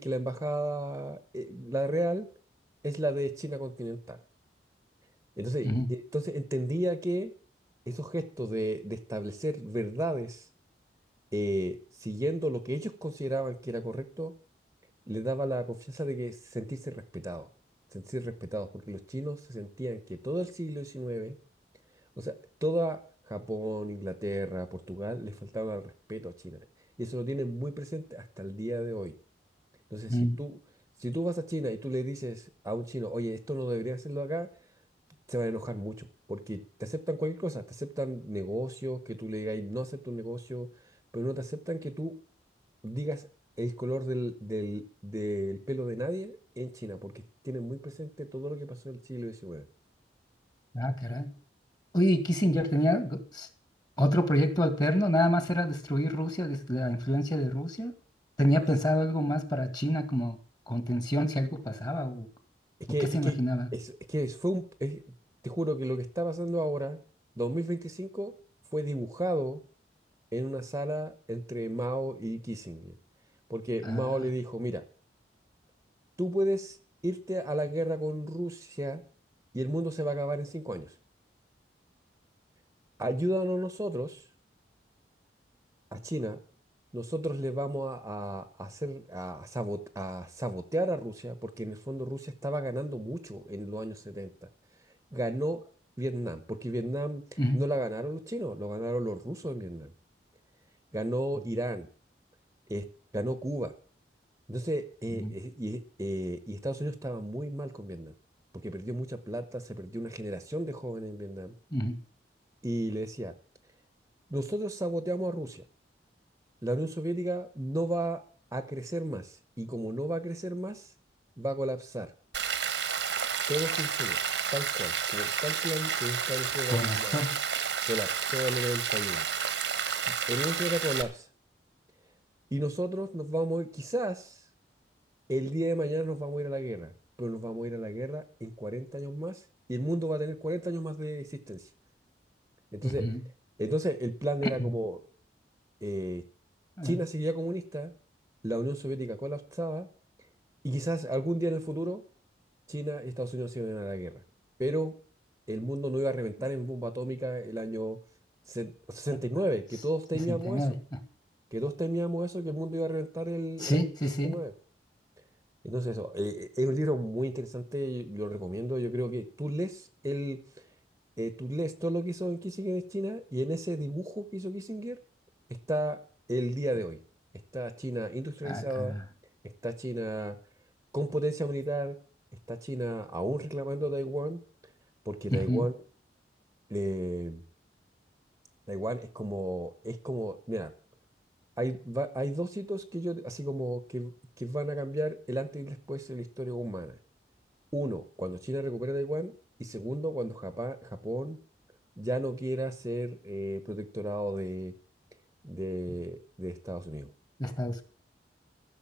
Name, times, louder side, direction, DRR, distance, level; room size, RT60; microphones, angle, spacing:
voice 1, 0.0-2.3 2.8-4.2 5.4-7.3 7.9-10.5 11.3-14.3 15.1-17.5 17.9-21.4 22.2-22.3 22.6-23.0 23.3-26.6 27.0-29.1 29.9-30.6 31.0-34.5 35.3-40.7 41.1-42.1 42.8-43.2 43.6-47.1 47.4-49.7 62.9-63.4 63.7-65.0 65.4-67.0 67.4-68.3 68.7-69.6 70.3-72.9 73.5-74.8 76.2-76.8 77.0-79.0 79.5-80.9 83.0-84.2 85.9-86.4 86.9-94.3 95.1-95.6 96.0-99.9 100.9-101.9 102.7-102.8 103.1-103.7 104.5-108.1 108.6-111.5 112.6-113.3 114.3-115.6 116.6-118.2 118.5-120.9 121.4-122.1 123.5-124.2 124.5-127.2 127.9-129.3 130.3-131.3 132.5-134.4 135.3-136.9 137.2-139.4 139.7-141.7 142.7-143.1 143.6-145.0 145.8-146.2 146.8-147.9 148.4-149.9 150.6-152.0 152.7-154.1 154.6-155.0 155.5-158.0 158.5-160.8 161.5-163.9 164.2-164.5 165.6-170.4 171.2-175.0 175.7-176.0 176.3-177.0 177.5-179.0 179.6-180.4 180.9-182.0 182.5-184.4 185.0-185.8 186.7-187.4 188.7-190.7 191.6-197.0 197.7-199.3 199.6-201.4 202.0-204.7 205.4-207.1, right 1 dB, 15° right, 10 dB, 1.0 m, -33 dB
voice 2, 50.7-51.3 51.9-53.5 54.0-57.9 58.4-60.4 60.7-62.3 63.0-63.7 73.8-74.3 97.4-97.7 105.2-105.3 111.7-112.0 126.7-127.4 142.8-143.2 144.6-144.7 146.8-147.0 160.3-161.0 163.6-164.4 178.4-179.0 185.3-185.6 207.4-207.8, equal, 25° left, 10 dB, 1.7 m, -28 dB
Rain, 122.3-131.0, right 7 dB, 85° right, 1.5 m, -31 dB
14.5 x 6.6 x 8.8 m, 0.43 s
head